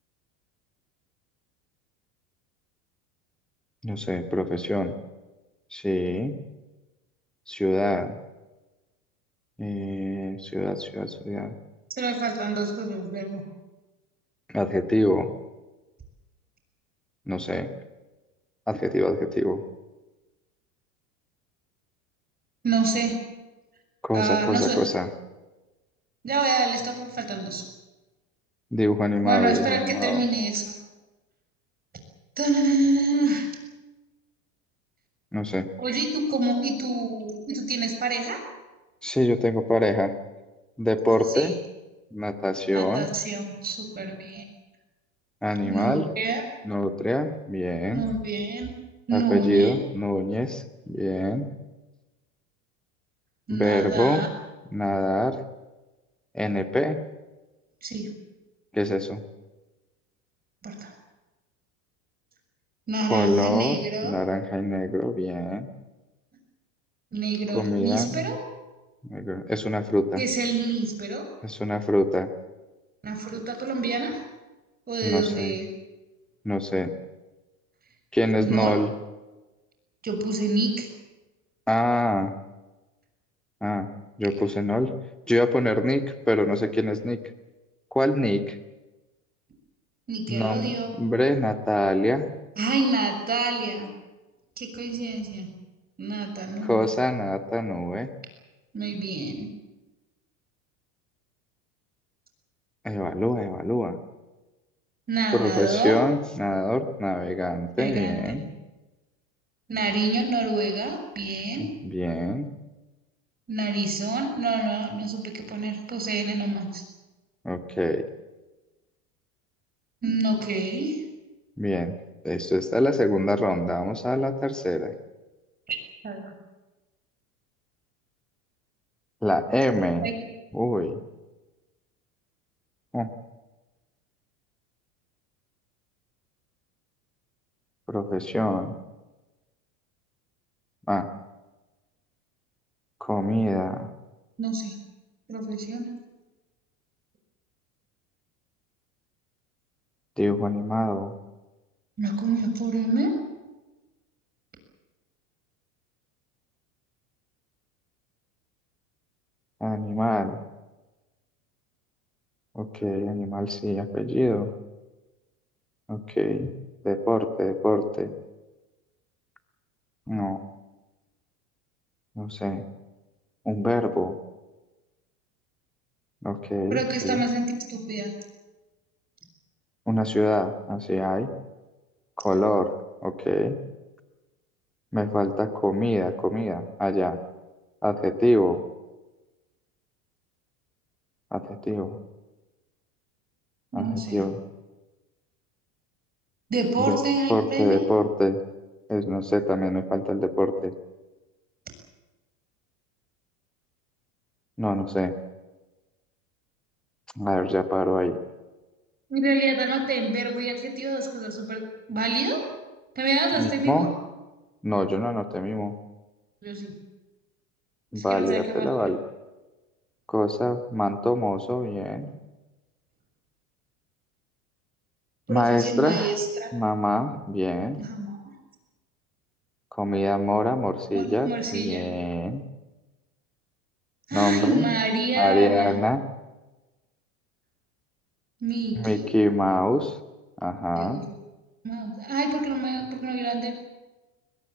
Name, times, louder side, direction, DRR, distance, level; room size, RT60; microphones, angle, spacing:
voice 1, 3.8-4.9 5.7-6.4 7.5-8.2 9.6-11.5 14.5-15.3 17.3-17.7 18.7-19.6 24.0-25.1 28.7-30.2 35.3-35.7 39.0-40.2 40.8-41.6 42.1-43.1 45.4-46.1 46.6-48.0 49.1-51.5 53.5-54.3 54.7-55.4 56.3-57.0 58.7-59.2 63.1-65.7 67.5-68.3 69.1-70.2 71.4-72.3 75.0-75.5 76.4-76.9 78.1-78.9 81.7-82.3 83.6-83.9 84.2-84.9 85.3-87.2 87.9-88.6 90.3-92.3 96.6-98.1 102.8-104.0 105.3-108.4 111.6-112.5 117.4-118.0 121.6-122.0 122.2-124.9 129.2-130.1 130.5-131.0 132.9-133.1 137.9-138.8 140.9-141.1 143.0-143.9 150.2-151.1 159.6-160.4 162.6-164.5 165.9-166.5 166.8-168.1 170.1-170.4 172.2-172.6 173.5-174.2 176.2-177.2 179.9-181.3 182.2-182.7 183.0-183.6 184.9-187.2 187.8-188.6 191.3-192.0 193.7-194.4 196.8-197.0 197.3-198.4 198.9-200.7 204.6-205.1 207.2-208.2 213.4-213.9 214.6-215.7 217.9-219.0 220.1-222.1 225.3-226.2 226.5-227.9 229.7-232.4 234.1-234.7 235.2-236.1 238.8-240.0 240.4-241.1, left 1 dB, ahead, 7 dB, 2.1 m, -25 dB
voice 2, 12.0-13.5 22.6-23.1 24.1-24.8 26.2-27.6 29.2-30.7 32.4-33.5 35.8-38.4 41.1-41.5 42.7-44.4 45.6-46.4 47.9-48.7 49.1-49.7 53.5-54.3 57.8-58.1 60.6-60.9 62.9-64.1 67.1-68.4 70.2-71.3 73.0-74.2 74.9-75.7 78.4-78.7 80.0-80.9 90.1-90.9 92.6-93.9 94.6-95.5 96.0-96.8 98.7-99.5 105.1-106.0 107.8-108.4 109.7-111.7 113.5-116.8 120.0-121.0 125.7-125.8 126.0-126.3 130.0-130.3 144.4-144.7 145.3-145.9 152.0-153.1 176.7-178.1 193.7-194.3 196.5-197.8 209.1-211.6 211.9-212.4 213.0-213.9 216.4-216.7 218.0-218.9 225.3-226.5 227.8-228.2 230.9-231.9 234.1-235.8 238.4-239.1 240.8-241.0 241.6-243.5, right 3 dB, 20° right, 5 dB, 7.0 m, -27 dB
22.5 x 21.0 x 8.8 m, 1.1 s
supercardioid pair, 120°, 42 cm